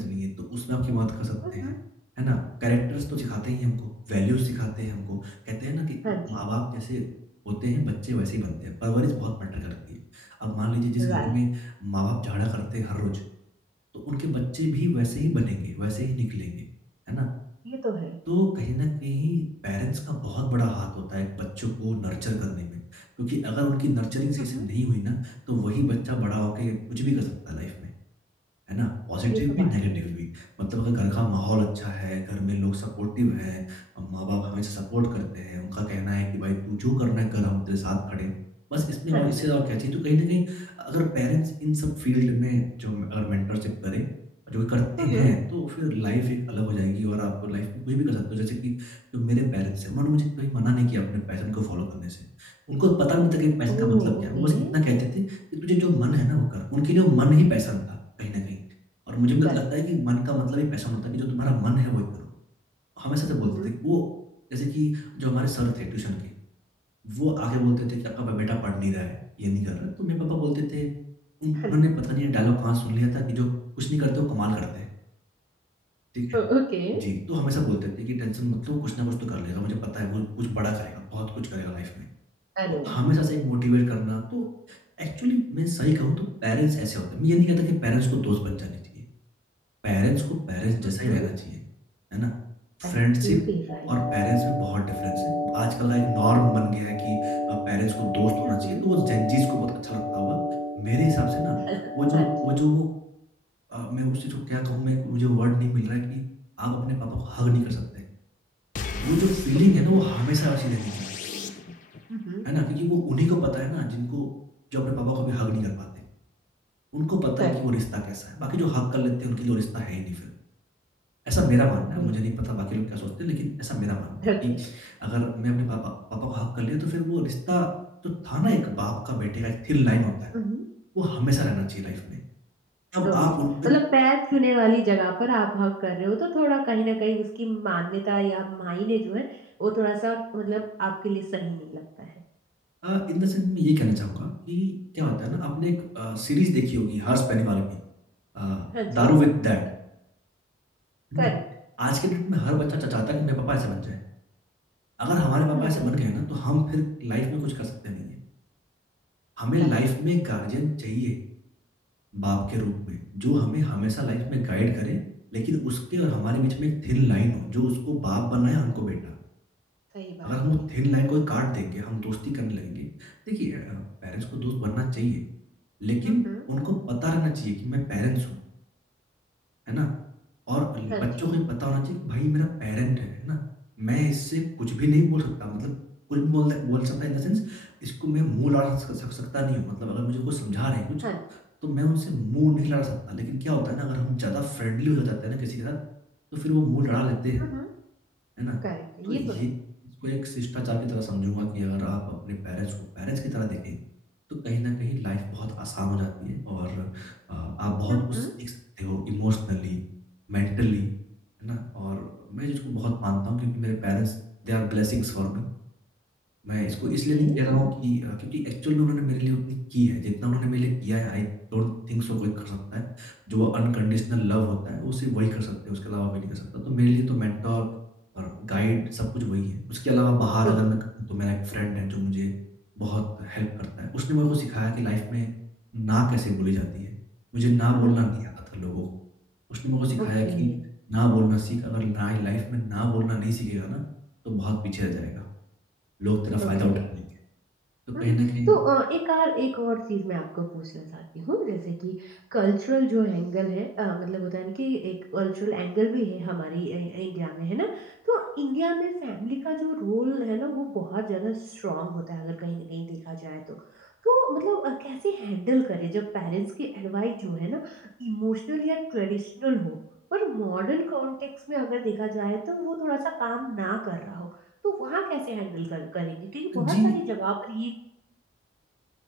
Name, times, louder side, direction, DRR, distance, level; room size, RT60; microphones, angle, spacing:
voice 1, 0.0-1.7 2.2-6.0 6.3-7.0 7.5-9.8 10.1-11.5 11.8-13.1 14.1-16.6 17.1-17.3 18.3-27.9 28.7-38.3 38.7-44.0 44.5-58.6 59.1-62.3 63.0-64.0 64.5-66.2 67.0-70.9 71.4-73.5 73.8-74.9 76.1-76.4 77.0-82.0 82.7-89.0 89.8-91.6 92.1-92.3 92.8-93.4 93.9-100.4 100.8-101.6 101.9-102.9 103.7-106.2 106.6-107.8 109.0-111.2 112.4-114.3 114.7-115.9 116.9-120.3 121.3-124.2 124.4-124.5 124.8-127.7 128.2-130.3 130.9-132.2 132.9-133.5 142.8-147.8 148.3-149.6 151.1-151.3 151.8-154.0 155.0-158.2 159.4-161.2 162.1-165.0 165.3-169.1 170.2-175.2 175.8-178.4 179.7-179.9 180.5-183.4 183.8-185.7 186.1-191.0 191.6-195.7 196.3-197.4 198.4-198.6 199.1-199.5 200.0-203.8 204.4-208.5 208.8-209.8 210.3-210.9 211.4-214.2 214.4-215.4 216.4-221.3 221.5-227.7 228.1-230.8 231.1-232.3 232.8-235.3 235.7-236.9 237.3-238.1 238.5-238.9 239.5-240.5 240.9-243.8 244.2-245.2 246.0-247.0 248.0-248.5 276.5-276.9, equal, 85° right, -1 dB, 1.9 m, -26 dB
voice 2, 1.4-1.8 6.0-6.4 11.0-11.3 17.7-18.2 24.4-24.7 29.2-30.1 39.1-39.5 45.0-45.3 53.7-54.8 59.4-59.5 63.4-63.7 71.5-71.7 76.3-77.0 82.6-83.0 91.0-91.3 92.8-92.9 93.2-93.9 98.4-98.9 101.7-102.3 109.8-110.0 112.1-112.4 117.4-117.5 121.4-121.5 122.0-122.1 124.2-124.6 130.3-130.6 133.0-133.2 133.6-142.1 145.0-145.4 148.7-149.1 151.2-151.4 155.5-156.0 169.9-170.5 176.2-176.4 180.9-181.1 191.0-191.2 197.4-197.7 198.6-199.4 207.9-208.3 216.8-217.4 230.4-230.6 237.7-238.0 240.0-240.6 246.4-246.7 247.9-248.1 248.5-269.8 270.1-274.3 274.6-277.8, right 2 dB, 55° right, 2 dB, 0.6 m, -27 dB
sound 1, 93.7-102.6, left 1 dB, 20° left, 1.4 m, -30 dB
sound 2, 108.7-112.0, left 5 dB, 45° left, 0.5 m, -36 dB
5.2 x 4.8 x 5.2 m, 0.78 s
head